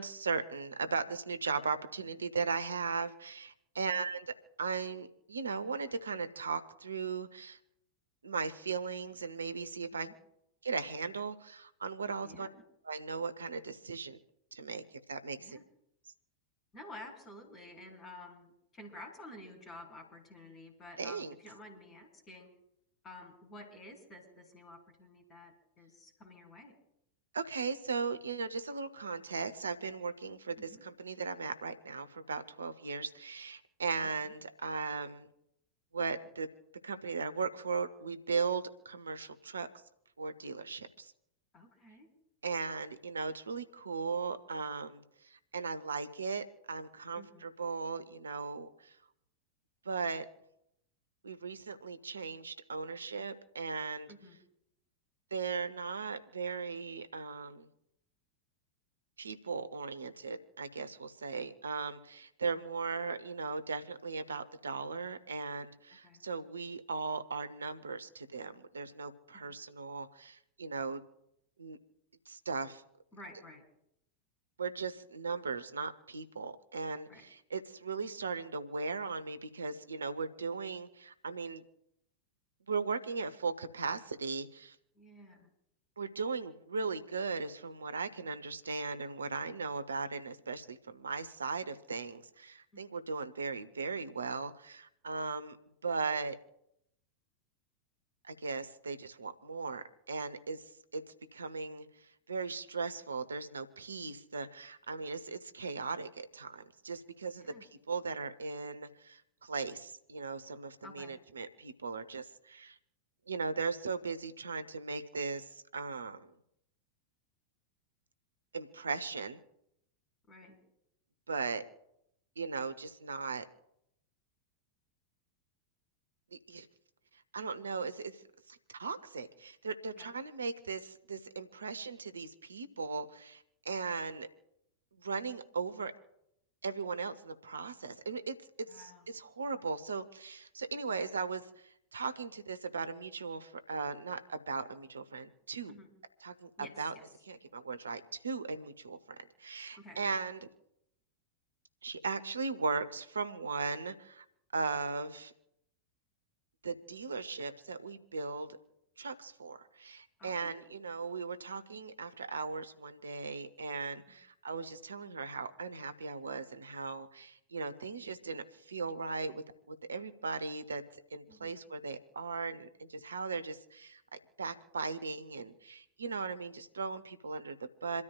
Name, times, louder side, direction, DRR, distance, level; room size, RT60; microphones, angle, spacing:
voice 1, 0.0-7.6 8.2-10.1 10.6-12.5 12.8-14.2 14.5-15.6 21.0-21.3 27.3-35.3 35.9-36.5 36.8-39.7 40.2-41.1 42.4-49.0 49.8-50.3 51.2-54.1 55.3-57.7 59.2-71.0 71.6-71.8 72.3-72.8 74.6-81.6 82.7-84.8 86.0-95.6 95.8-96.4 98.2-101.0 101.3-112.8 113.3-116.3 118.5-119.4 121.3-121.6 122.4-123.4 126.3-126.7 127.1-134.3 135.0-135.9 136.6-145.7 146.2-146.5 146.8-146.9 147.2-149.0 149.4-150.5 151.8-154.2 154.5-155.3 156.6-158.6 159.0-170.8 171.1-174.0 174.4-178.0, right 4 dB, 75° right, 12 dB, 0.8 m, -38 dB
voice 2, 12.2-12.5 15.4-15.6 16.7-22.5 23.0-26.7 30.6-30.8 34.2-34.3 41.5-42.1 47.2-47.4 54.1-54.4 66.0-66.2 69.3-69.5 73.1-73.6 77.1-77.2 84.9-85.5 92.7-92.9 107.4-107.6 110.8-111.2 120.3-120.6 129.9-130.1 138.7-139.1 145.7-145.9 146.6-147.0 149.8-150.0 160.2-160.6 171.3-171.5, left 1 dB, 25° left, 3 dB, 4.1 m, -52 dB
28.0 x 13.0 x 2.4 m, 0.77 s
figure-of-eight pair, 90°, 0 cm